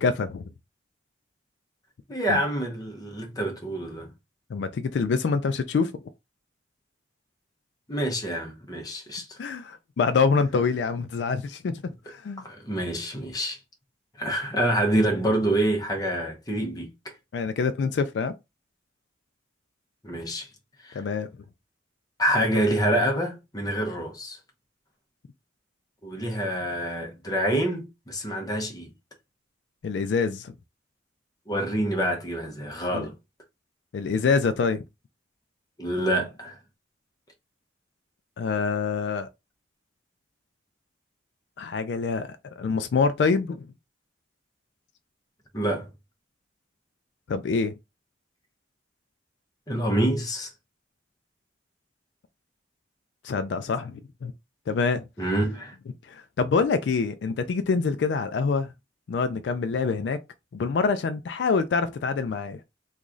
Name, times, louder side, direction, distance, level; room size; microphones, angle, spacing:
voice 1, 0.0-0.4 2.3-2.4 4.5-5.9 9.4-12.4 17.3-18.3 20.9-21.3 29.8-30.5 32.9-33.1 33.9-34.8 38.4-39.3 41.6-43.7 47.3-47.7 53.2-54.3 54.7-55.0 56.1-58.7 59.1-60.2 60.5-62.6, left 4 dB, 65° left, 0.3 m, -26 dB
voice 2, 2.1-4.1 7.9-9.4 12.4-13.6 14.2-17.1 20.0-20.5 20.8-21.0 22.2-24.4 26.0-28.9 31.5-33.1 35.8-36.6 45.5-45.9 49.7-50.5 55.2-55.8, right 1 dB, 20° left, 0.9 m, -27 dB
3.0 x 2.4 x 3.7 m
head